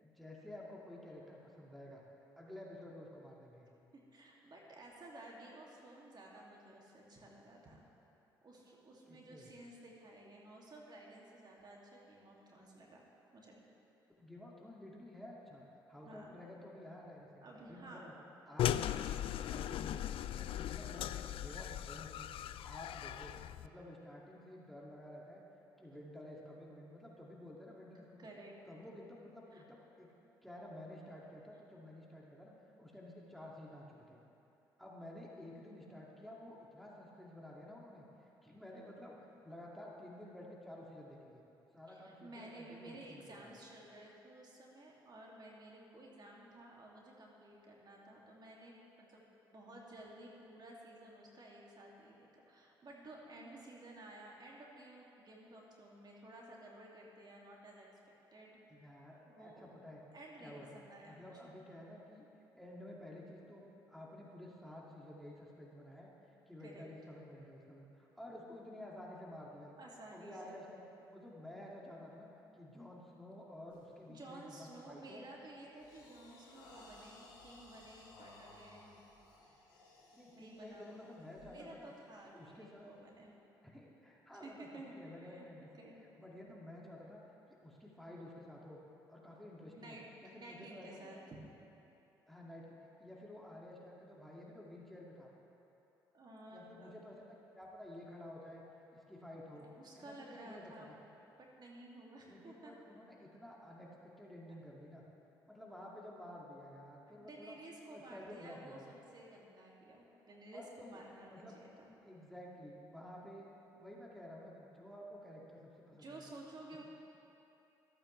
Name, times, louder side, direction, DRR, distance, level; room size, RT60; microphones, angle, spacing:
voice 1, 0.0-2.0 2.4-3.7 9.1-9.5 14.2-18.1 18.5-19.1 19.3-20.0 20.3-22.3 22.6-23.3 23.6-25.4 25.8-28.3 28.7-30.1 30.4-34.2 34.8-41.4 41.7-43.5 58.7-60.0 60.4-60.8 61.0-62.3 62.6-63.6 63.9-66.1 66.5-69.8 70.1-70.8 71.1-75.3 80.1-81.9 82.3-82.9 83.6-85.8 86.2-87.2 87.5-88.8 89.1-91.2 92.3-95.3 96.5-97.2 97.6-98.6 98.9-99.7 100.0-101.0 102.2-105.0 105.5-107.6 107.9-109.0 110.5-111.0 111.3-111.5 112.0-113.5 113.8-116.2, left 1 dB, ahead, -3 dB, 2.3 m, -52 dB
voice 2, 4.1-7.9 8.4-13.0 13.3-13.6 16.0-16.4 17.4-18.1 20.4-20.6 28.2-28.5 29.5-29.6 41.9-49.2 49.5-57.9 58.3-58.9 59.3-59.7 60.1-61.5 66.6-66.9 69.8-70.6 74.1-79.0 80.3-81.1 81.4-83.4 84.4-85.5 85.7-86.0 89.7-90.0 90.4-91.4 96.1-96.9 99.6-101.0 101.4-102.8 107.2-108.8 109.1-111.9 115.9-116.8, right 1 dB, 40° right, -2 dB, 2.6 m, -54 dB
sound 1, 18.6-23.7, left 11 dB, 55° left, 0.4 m, -38 dB
sound 2, 73.7-73.9 74.4-74.7 75.2-83.3, left 2 dB, 80° left, 2.9 m, -60 dB
25.5 x 8.9 x 3.3 m, 2.9 s
hypercardioid pair, 50°, 11 cm